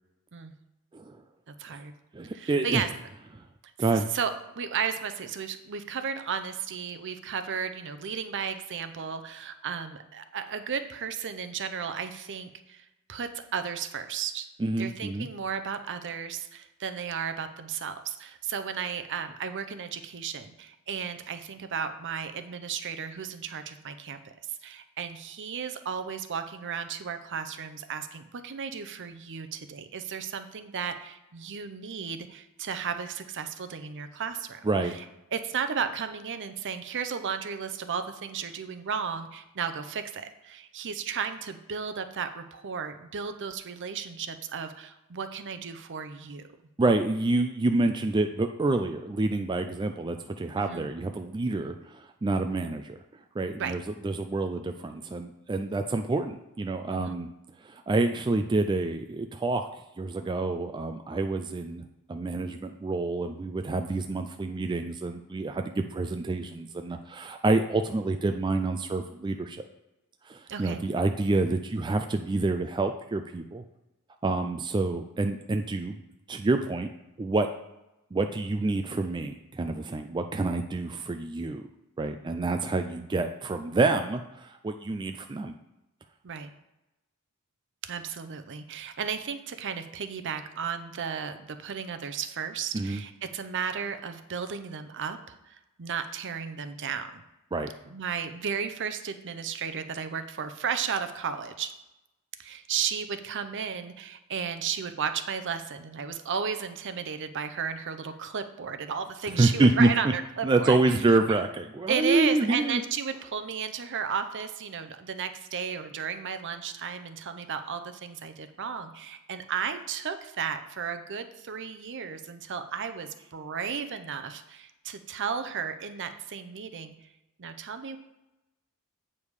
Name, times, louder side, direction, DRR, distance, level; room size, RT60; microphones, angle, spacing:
voice 1, 1.5-1.9 2.3-2.9 3.9-4.3 4.6-14.5 14.8-24.2 24.6-35.0 35.3-46.4 50.6-50.8 53.6-53.8 56.9-57.2 70.5-70.8 82.9-83.0 86.2-86.5 87.8-95.2 95.4-97.2 97.9-101.7 102.4-110.8 111.3-111.4 111.9-126.9 127.4-128.0, right 7 dB, 55° right, 9 dB, 0.6 m, -34 dB
voice 2, 2.1-2.9 3.4-3.5 3.8-4.1 14.6-15.3 34.6-34.9 46.8-53.0 53.4-57.3 57.6-59.7 60.0-69.6 70.3-73.6 74.2-76.0 76.3-76.9 77.2-77.5 78.1-81.7 82.0-85.5 92.7-93.0 97.5-97.7 109.4-109.9 110.4-112.8, right 2 dB, 20° right, 6 dB, 0.3 m, -27 dB
8.4 x 5.3 x 4.8 m, 0.94 s
head